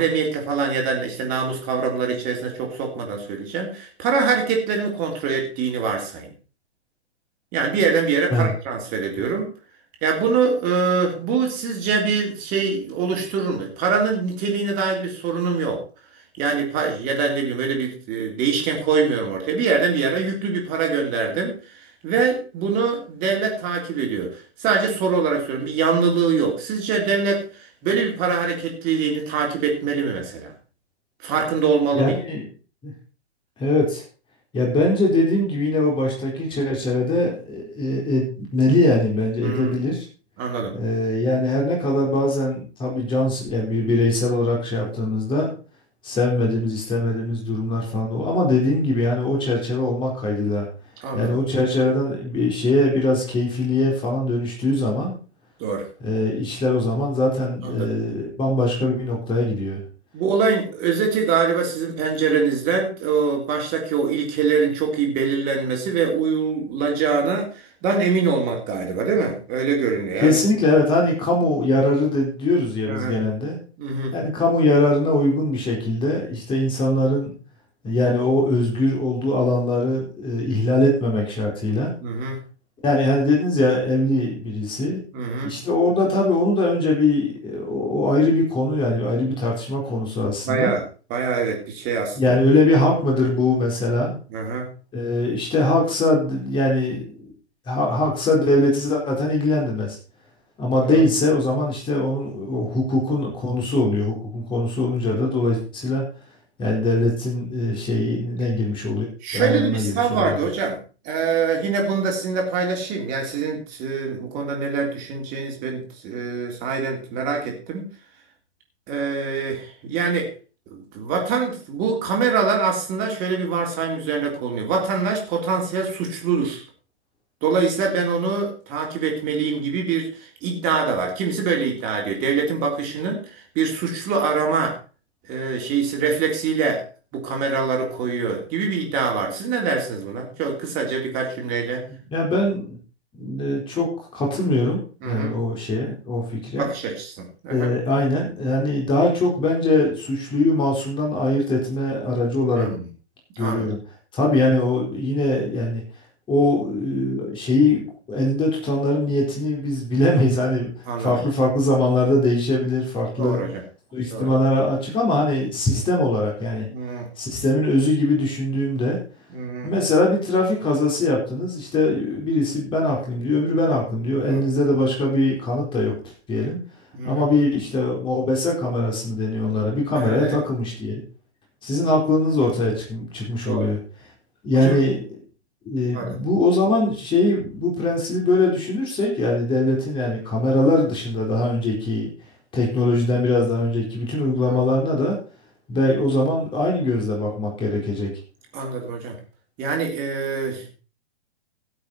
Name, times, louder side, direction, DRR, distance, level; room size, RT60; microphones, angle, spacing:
voice 1, 0.0-6.3 7.5-9.5 10.0-15.8 16.4-21.6 22.0-27.5 27.8-30.5 31.2-32.1 39.4-39.8 40.4-40.7 51.0-51.4 55.6-55.9 57.6-57.9 60.1-70.4 72.9-73.2 73.8-74.1 82.0-82.4 85.1-85.6 90.4-90.8 91.1-92.4 94.3-94.7 100.8-101.0 109.2-117.9 118.9-120.3 120.7-126.6 127.4-134.8 135.3-136.8 137.1-141.9 145.0-145.3 146.6-147.7 152.5-152.9 153.4-153.7 160.8-161.3 163.2-163.6 164.1-164.3 166.7-167.1 169.3-169.7 174.2-174.4 176.9-177.2 179.9-180.4 183.4-183.7 184.5-184.8 185.9-186.1 194.5-194.6 198.5-199.2 199.6-200.7, right 5 dB, 25° right, 1 dB, 3.4 m, -24 dB
voice 2, 31.9-32.4 32.8-32.9 33.6-34.0 34.5-40.0 40.7-45.5 46.0-50.7 51.1-55.1 56.0-59.8 70.2-73.6 74.1-77.3 77.8-81.9 82.8-85.0 85.4-90.7 92.2-94.2 94.9-97.3 97.7-100.0 100.6-106.0 106.6-110.4 142.1-142.8 143.1-146.7 147.5-152.7 153.4-153.8 154.1-155.8 156.3-157.8 158.1-160.7 161.0-163.4 163.9-166.7 167.2-169.0 169.6-175.9 176.3-176.6 177.0-181.0 181.6-183.8 184.4-185.0 185.6-192.1 192.5-195.2 195.7-198.1, left 2 dB, 15° left, 0 dB, 4.4 m, -21 dB
16.0 x 8.1 x 4.4 m, 0.36 s
figure-of-eight pair, 120°, 34 cm